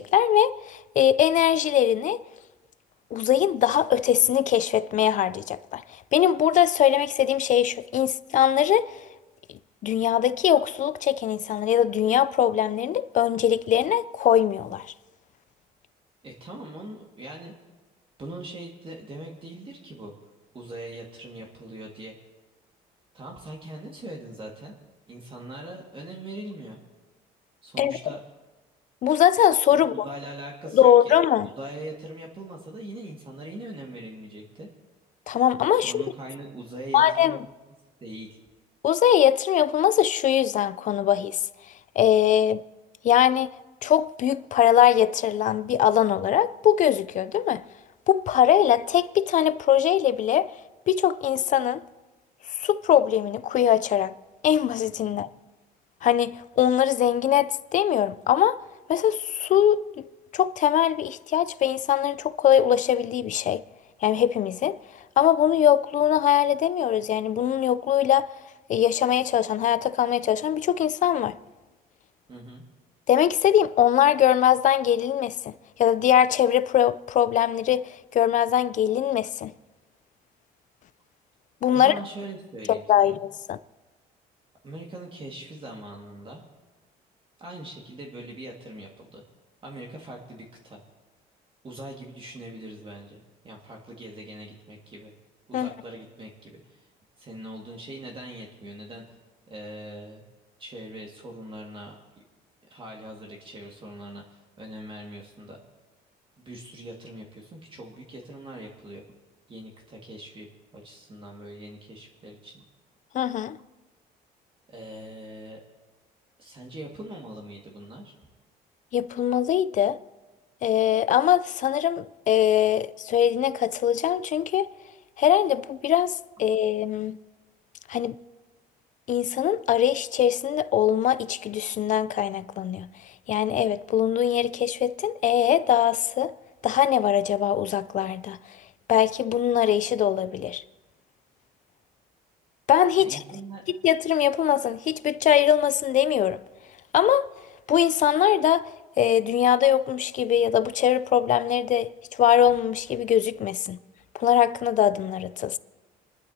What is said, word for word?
ve e, enerjilerini uzayın daha ötesini keşfetmeye harcayacaklar. Benim burada söylemek istediğim şey şu: insanları, dünyadaki yoksulluk çeken insanları ya da dünya problemlerini önceliklerine koymuyorlar. E tamam, onu yani bunun şey de, demek değildir ki bu. Uzaya yatırım yapılıyor diye. Tamam, sen kendin söyledin zaten. İnsanlara önem verilmiyor. Evet. Sonuçta Bu zaten soru bu. uzayla alakası yok Doğru ki. mu? Uzaya yatırım yapılmasa da yine insanlara yine önem verilmeyecekti. Tamam ama şu Konunun kaynağı uzaya yatırım madem yapılması değil. uzaya yatırım yapılması şu yüzden konu bahis. Ee, yani çok büyük paralar yatırılan bir alan olarak bu gözüküyor, değil mi? Bu parayla tek bir tane projeyle bile birçok insanın su problemini kuyu açarak, en basitinden. Hani onları zengin et demiyorum ama mesela su çok temel bir ihtiyaç ve insanların çok kolay ulaşabildiği bir şey. Yani hepimizin. Ama bunun yokluğunu hayal edemiyoruz. Yani bunun yokluğuyla e, yaşamaya çalışan, hayata kalmaya çalışan birçok insan var. Hı hı. Demek istediğim, onlar görmezden gelinmesin. Ya da diğer çevre pro- problemleri görmezden gelinmesin. O zaman Bunlara şöyle söyleyeyim çok sana. ayrılsın. Amerika'nın keşfi zamanında aynı şekilde böyle bir yatırım yapıldı. Amerika farklı bir kıta. Uzay gibi düşünebiliriz bence. Yani farklı gezegene gitmek gibi, Hı. uzaklara gitmek gibi. Senin olduğun şey neden yetmiyor? Neden eee, çevre sorunlarına, hali hazırdaki çevre sorunlarına önem vermiyorsun da bir sürü yatırım yapıyorsun ki çok büyük yatırımlar yapılıyor. Yeni kıta keşfi açısından, böyle yeni keşifler için. Hı hı. Eee, Sence yapılmamalı mıydı bunlar? Yapılmalıydı. Ee, ama sanırım e, söylediğine katılacağım. Çünkü herhalde bu biraz e, hani insanın arayış içerisinde olma içgüdüsünden kaynaklanıyor. Yani evet, bulunduğun yeri keşfettin. E dahası daha ne var acaba uzaklarda? Belki bunun arayışı da olabilir. Ben hiç İnsanlar hiç yatırım yapılmasın, hiç bütçe ayrılmasın demiyorum. Ama bu insanlar da e, dünyada yokmuş gibi ya da bu çevre problemleri de hiç var olmamış gibi gözükmesin. Bunlar hakkında da adımlar atılsın.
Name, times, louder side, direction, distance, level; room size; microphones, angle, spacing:
voice 1, 0.0-2.2 3.1-5.8 6.1-8.9 9.8-14.9 27.8-28.0 29.0-30.1 30.7-31.5 35.3-36.0 36.9-37.4 38.8-41.4 42.0-42.6 43.0-43.5 43.8-47.6 48.1-50.5 50.9-51.8 52.6-54.1 54.4-55.3 56.0-58.6 58.9-59.8 60.3-63.6 64.0-64.8 65.2-68.3 68.7-71.4 73.1-75.4 75.8-77.8 78.1-79.5 81.6-81.9 82.7-83.6 95.5-95.7 113.1-113.6 118.9-120.0 120.6-124.7 125.2-127.2 127.9-128.1 129.1-132.9 133.3-136.3 136.6-138.4 138.9-140.6 142.7-143.2 143.7-146.4 146.9-147.3 147.7-148.7 149.0-151.9 152.2-153.8 154.2-155.6, left 10 dB, 50° left, 0.5 m, -21 dB
voice 2, 16.2-17.5 18.2-20.1 20.5-22.1 23.1-24.7 25.1-26.8 27.6-28.2 29.7-31.1 31.4-34.7 35.7-37.4 38.0-38.3 55.0-55.3 72.3-72.7 81.7-83.2 84.6-86.4 87.4-89.2 89.6-90.8 91.6-95.1 95.5-96.9 97.2-99.0 99.5-100.2 100.6-102.0 102.7-105.6 106.4-109.0 109.5-112.6 114.7-115.6 116.4-118.1 143.0-143.6, right 1 dB, 30° right, 1.9 m, -41 dB
29.5 x 12.0 x 2.8 m
cardioid pair, 110°, 17 cm